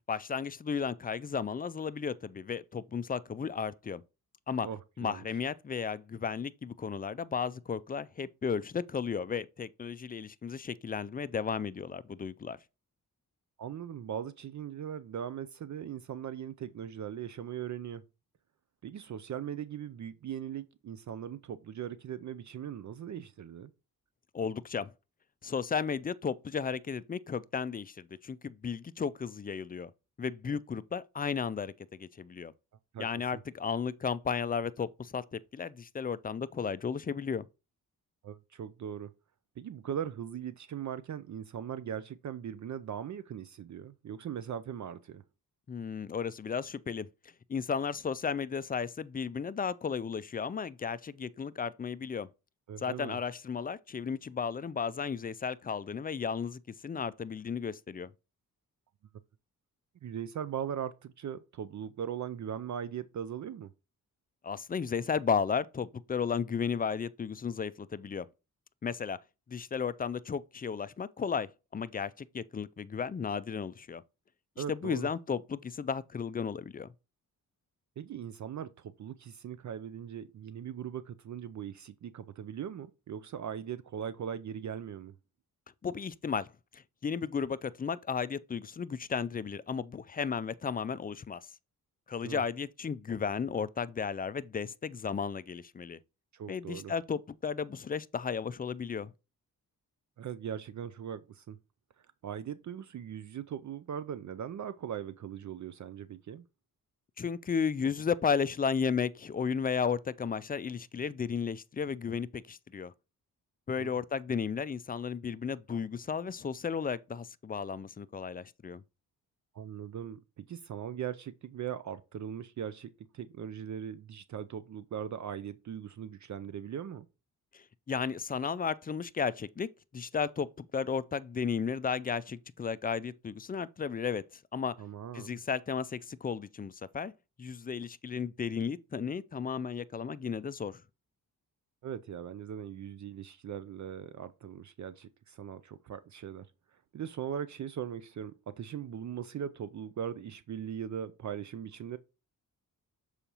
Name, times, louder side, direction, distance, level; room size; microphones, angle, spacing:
voice 1, 0.0-4.0 4.5-4.7 5.0-12.6 24.3-24.9 25.4-29.9 30.2-32.5 33.0-37.4 45.7-47.1 47.5-52.3 52.8-58.1 64.4-68.3 68.8-69.2 69.5-74.0 74.7-76.9 85.8-86.5 86.7-91.5 92.1-96.0 96.5-99.1 107.2-112.9 113.7-118.8 127.5-129.7 129.9-134.2 134.5-134.7 135.1-137.1 137.4-140.8, left 6 dB, 25° left, 0.3 m, -34 dB
voice 2, 4.6-5.2 13.6-18.0 18.8-23.7 32.9-33.1 33.3-33.4 38.2-39.1 39.6-45.2 52.7-53.2 60.0-63.7 74.6-75.1 78.0-85.1 92.2-92.4 96.3-96.9 100.2-101.6 102.2-106.5 113.8-113.9 119.5-127.1 134.8-135.4 141.8-146.5 146.7-152.0, right 9 dB, 50° right, 0.5 m, -39 dB
6.8 x 4.9 x 2.9 m
cardioid pair, 80°, 36 cm